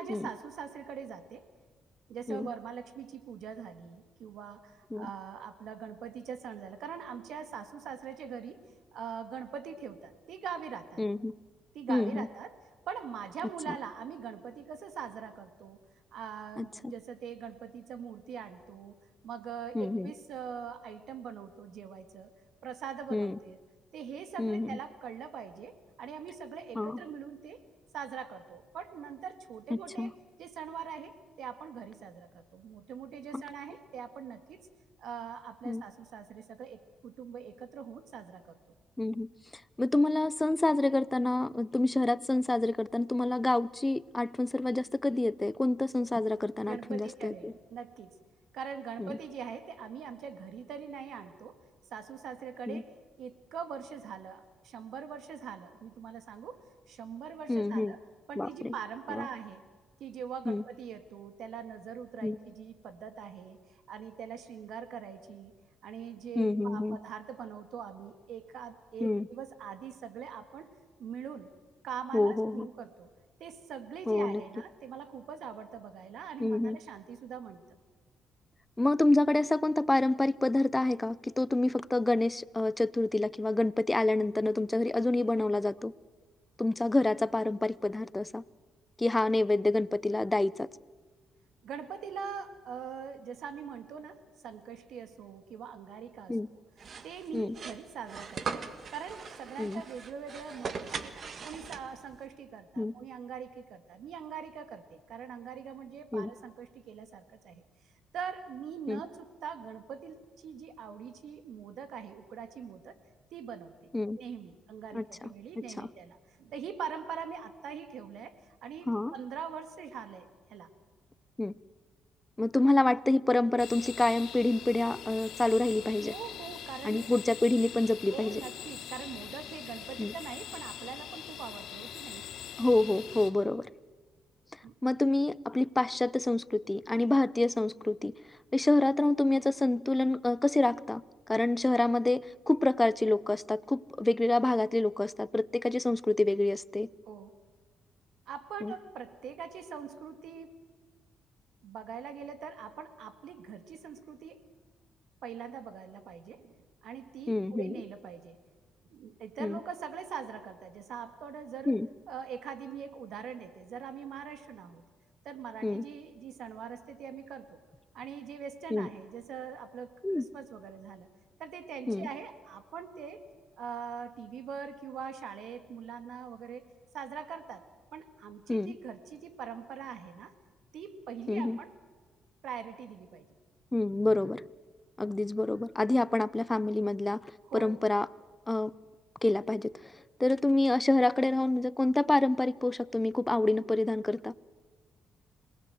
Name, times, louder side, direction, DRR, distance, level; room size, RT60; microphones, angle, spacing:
voice 1, 0.0-1.5 2.1-8.6 8.9-11.0 11.7-12.6 12.9-15.8 16.1-22.3 22.6-23.6 23.9-27.6 27.9-30.1 30.4-34.7 35.0-38.6 46.7-48.2 48.5-51.6 51.9-52.9 53.2-56.6 56.9-58.0 58.3-59.6 60.0-65.5 65.8-71.5 71.8-73.1 73.4-77.6 91.6-96.4 97.0-101.2 101.4-107.6 108.1-113.0 113.3-113.9 114.2-120.7 126.0-127.0 128.1-132.3 134.6-134.8 147.1-147.3 148.3-150.6 151.6-154.4 155.2-158.4 158.9-161.7 162.1-164.8 165.2-167.6 167.9-169.9 170.1-171.1 171.4-173.3 173.6-176.6 176.9-177.6 177.9-180.3 180.7-181.7 182.4-183.3 187.5-187.7, right 7 dB, 75° right, 10 dB, 2.1 m, -43 dB
voice 2, 11.0-11.3 11.9-12.3 16.6-16.9 19.7-20.1 23.1-23.4 24.4-24.8 26.8-27.0 29.7-30.1 33.3-33.4 35.6-35.8 39.0-39.3 39.8-47.5 49.0-49.2 52.7-52.8 57.5-58.0 58.4-58.7 59.1-59.3 60.5-60.6 62.2-62.4 66.4-67.0 69.0-69.3 72.1-72.7 74.1-74.4 76.4-76.8 78.8-85.9 86.6-88.4 89.0-90.7 96.3-96.5 97.3-97.6 99.6-99.8 102.8-102.9 106.1-106.3 108.9-109.0 113.9-114.2 114.9-115.3 115.8-115.9 118.9-119.1 121.4-121.5 122.4-126.1 126.8-128.4 130.0-130.1 132.6-133.7 134.8-138.1 138.5-141.0 141.3-146.9 148.6-148.7 157.3-157.8 159.4-159.6 161.7-161.9 165.6-165.8 168.7-168.9 170.0-170.2 171.9-172.1 178.5-178.7 181.3-181.6 183.7-184.4 185.0-187.2 187.5-188.1 188.5-188.7 189.2-189.9 190.2-194.3, left 2 dB, 15° left, 18 dB, 0.7 m, -28 dB
sound 1, 96.8-102.1, right 5 dB, 50° right, 1.7 m, -40 dB
sound 2, 123.6-133.3, left 10 dB, 80° left, 2.4 m, -43 dB
26.5 x 19.5 x 7.8 m, 1.5 s
cardioid pair, 90°, 0 cm